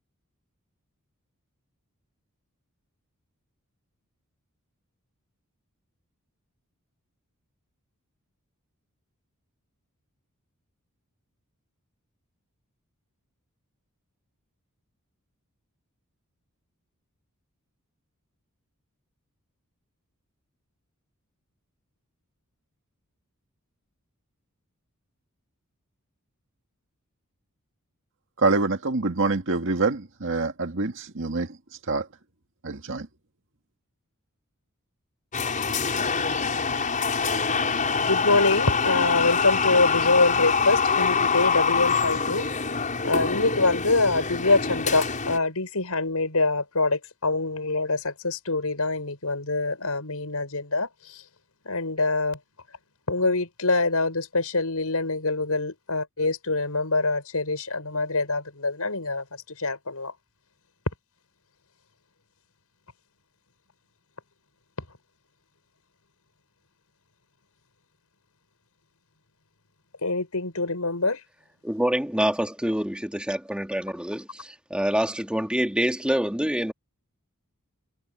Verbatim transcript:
Kale Vanakkam, good morning to everyone. Uh, admins, you may start. I'll join. Good morning. Uh, welcome to Visual Breakfast. Today, W M five two. இன்னைக்கு வந்து Divya Chandra DC handmade products அவங்களோட success story தான் இன்னைக்கு வந்து main agenda. And உங்கள் வீட்டில் ஏதாவது special இல்ல நிகழ்வுகள், days to remember or cherish அந்த மாதிரி ஏதாவது இருந்ததுன்னா நீங்கள் ஃபஸ்ட்டு ஷேர் பண்ணலாம். Anything to remember? Good morning. நான் ஃபஸ்ட்டு ஒரு விஷயத்தை ஷேர் பண்ணிட்டேன். என்னோடது லாஸ்ட் டுவெண்ட்டி எயிட் டேஸில் வந்து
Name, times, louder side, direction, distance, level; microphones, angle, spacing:
voice 1, 28.4-31.6 31.9-32.1 32.6-33.1, right 3 dB, 60° right, 1.9 m, -25 dB
sound 1, 35.3-45.4, left 5 dB, 35° left, 6.3 m, -25 dB
voice 2, 38.0-42.5 43.0-51.2 51.6-52.4 53.1-60.1 70.0-71.2, left 3 dB, 80° left, 6.2 m, -25 dB
voice 3, 71.6-76.7, equal, 5° right, 2.0 m, -26 dB
head